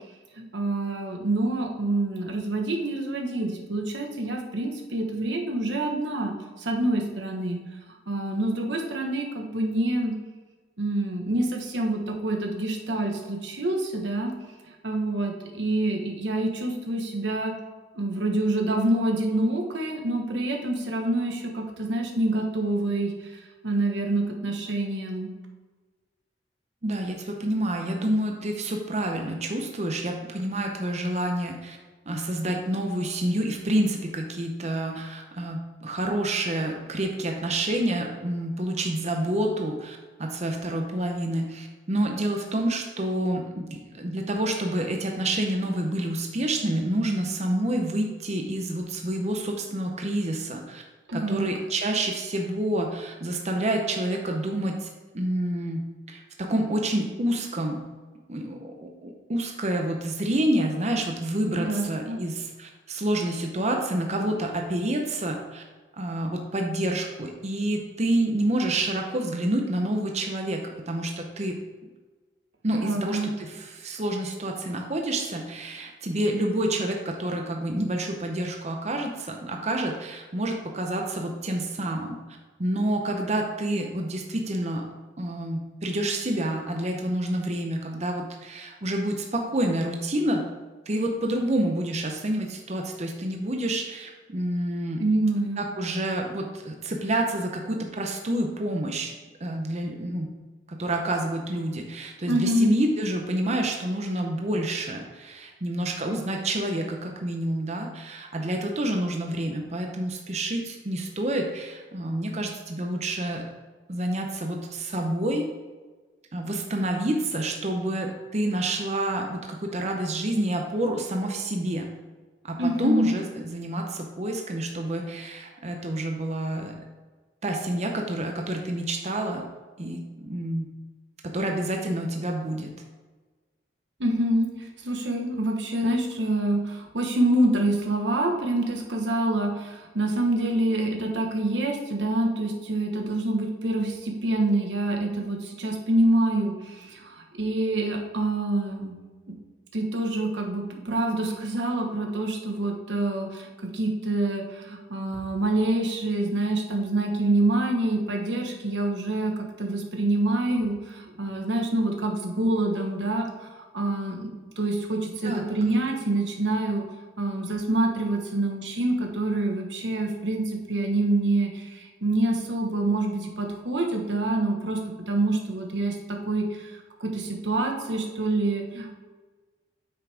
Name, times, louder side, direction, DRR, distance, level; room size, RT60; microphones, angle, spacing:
voice 1, 0.3-7.6 8.1-10.1 10.8-14.3 14.6-17.5 17.9-25.3 51.1-51.5 61.5-62.2 72.7-73.3 95.0-95.6 102.3-102.7 122.6-123.1 134.0-149.0 149.7-164.3 164.6-166.8 167.2-174.8 175.1-179.0, right 1 dB, 85° right, 2 dB, 1.3 m, -26 dB
voice 2, 26.8-31.8 32.1-50.8 51.1-54.9 55.1-57.8 58.3-65.6 65.9-71.6 72.6-82.2 82.6-84.9 85.2-90.4 90.9-95.0 95.6-99.1 99.4-100.3 100.7-113.4 113.9-115.5 116.3-121.9 122.4-126.8 127.4-129.4 129.8-130.7 131.2-132.7 165.2-165.7, right 1 dB, 40° right, 2 dB, 0.8 m, -28 dB
8.7 x 6.0 x 3.5 m, 1.3 s
head